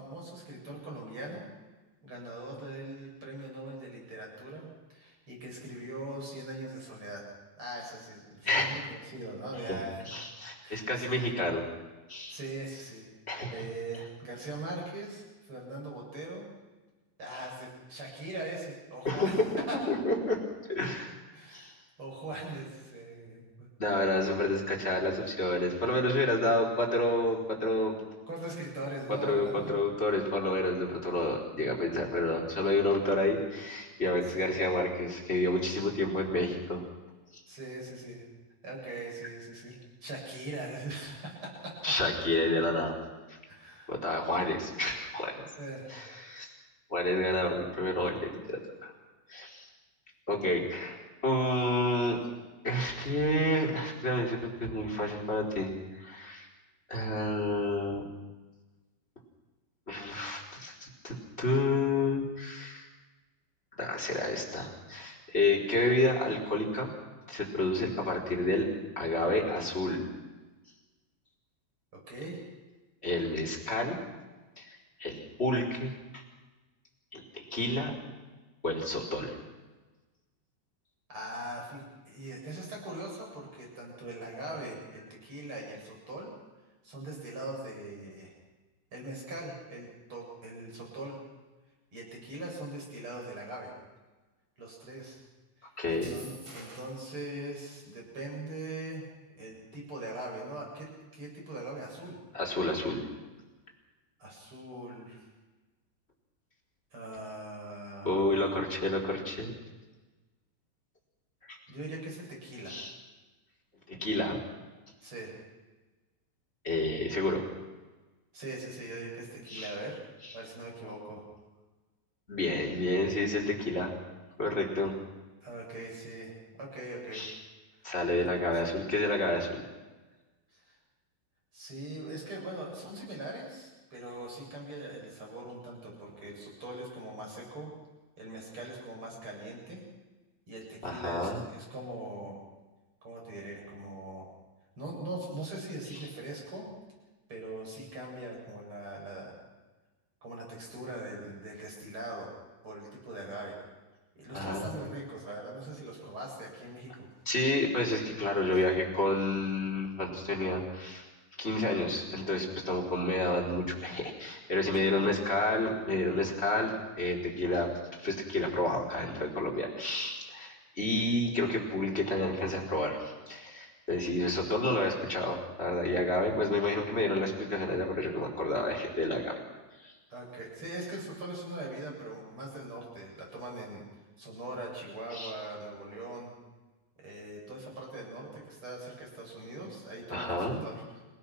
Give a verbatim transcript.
famoso escritor colombiano, ganador del Premio Nobel de Literatura y que escribió Cien años de soledad. Ah, eso sí, es muy conocido, ¿no? Ya- Es casi mexicano. Sí, sí, sí. Eh, García Márquez, Fernando Botero, ah, sí, Shakira ese, o Juan, o Juan es, eh, No, era súper descachadas las opciones. Por lo menos hubieras dado cuatro, cuatro, cuatro escritores, ¿no? cuatro, Algo, cuatro algo. autores, por lo menos de pronto uno llega a pensar, pero no, solo hay un autor ahí y a veces Sí, García Márquez, que vivió muchísimo tiempo en México. sí, sí, sí. Ok, sí, sí, sí. Shakira. Shakira de la nada. Botaba Juanes. Juanes. Eh, Juanes ganador del premio Nobel de Literatura. Ok. Mm, es que, es que también siento que es muy fácil para ti. Ah, tu, tu, tu. Ah, será esta. Eh, ¿qué bebida alcohólica se produce a partir del agave azul? ok. ¿El mezcal, el pulque, el tequila o el sotol? Ah, fi- y eso está curioso porque tanto el agave, el tequila y el sotol son destilados de... El mezcal, el, to- el sotol y el tequila son destilados del agave, los tres. Ok, Enton- entonces, depende el tipo de agave, ¿no? ¿Qué, qué tipo de agave? Azul. azul, azul. Azul. Uy, lo Ah, corché, lo corché. yo diría que es el tequila. Tequila, Sí, eh, seguro. sí, sí, sí, yo diría que es tequila. A ver, a ver si no me equivoco. Bien, bien, sí es el tequila. Correcto. Ok, sí. Ok, ok. Sale del agave Entonces, azul. ¿Qué es el agave azul? sí, es que, bueno, son similares, pero sí cambia el sabor un tanto, porque el sotol es como más seco, el mezcal es como más caliente, y el tequila es, Ajá. es como, ¿cómo te diré? Como, no, no, no sé si decirle fresco, pero sí cambia como la, la, como la textura del, del destilado por el tipo de agave. Y los tres están muy Ah. ricos, la verdad. No sé si los probaste aquí en México. Sí, pues es que claro, yo viajé con, ¿cuántos tenía? Quince años, entonces pues tampoco me daban mucho, pero sí me dieron mezcal, me dieron mezcal, eh, tequila, pues tequila probado acá dentro de Colombia, y creo que pulque también alcancé a probar. Entonces sí, eso todo no lo había escuchado, la verdad, y agave, pues me imagino que me dieron la explicación allá, pero yo no me acordaba de- del agave. Ok, sí, es que el sotol es una bebida, pero más del norte. La toman en Sonora, Chihuahua, Nuevo León, eh, toda esa parte del norte que está cerca de Estados Unidos, ahí toman el Ajá, sotol.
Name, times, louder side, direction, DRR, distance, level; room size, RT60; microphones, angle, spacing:
voice 1, 0.0-1.4 2.0-7.3 7.6-10.1 10.6-11.3 12.3-13.1 13.5-16.5 17.2-19.4 19.7-19.9 21.3-23.7 28.3-29.8 34.2-34.6 37.5-38.2 38.6-41.8 43.5-44.0 45.6-45.9 71.9-72.4 81.1-86.3 86.8-88.3 88.9-91.2 91.9-93.7 94.6-95.2 95.6-99.0 99.3-102.2 104.2-105.3 106.9-108.6 111.7-112.9 115.0-115.4 118.3-120.0 120.3-121.2 125.4-127.3 127.8-127.9 130.5-130.6 131.5-137.7 138.2-139.8 140.5-142.4 143.0-144.3 144.8-146.7 147.3-149.3 150.2-152.3 152.6-153.6 154.2-157.1 180.1-183.8 184.2-186.3 187.0-191.0, right 2 dB, 25° right, -1 dB, 8.1 m, -41 dB
voice 2, 10.1-11.6 12.1-12.4 13.3-13.6 19.0-19.5 19.9-20.4 20.7-21.2 21.5-21.7 23.8-28.0 29.1-36.8 37.3-37.4 41.8-42.9 43.9-45.3 45.9-46.5 46.9-48.9 49.3-49.7 50.3-51.0 51.2-52.2 52.6-56.5 56.9-58.1 59.9-62.9 63.8-66.9 67.3-68.7 69.0-70.0 73.0-74.0 74.6-76.2 77.1-77.9 78.6-79.4 95.8-96.1 102.3-103.0 108.0-109.5 111.5-111.6 112.7-112.9 113.9-114.4 116.6-117.5 119.5-119.7 122.3-123.9 124.4-125.0 127.1-127.4 127.8-129.6 140.8-141.4 154.3-154.7 157.3-161.1 161.4-167.7 168.0-179.4 179.8-179.9 185.1-185.3 190.1-190.6, left 1 dB, 15° left, -2 dB, 4.0 m, -30 dB
sound 1, 95.9-97.1, right 1 dB, 55° right, 7.1 m, -49 dB
29.0 x 18.5 x 6.1 m, 1.2 s
omnidirectional pair, 5.4 m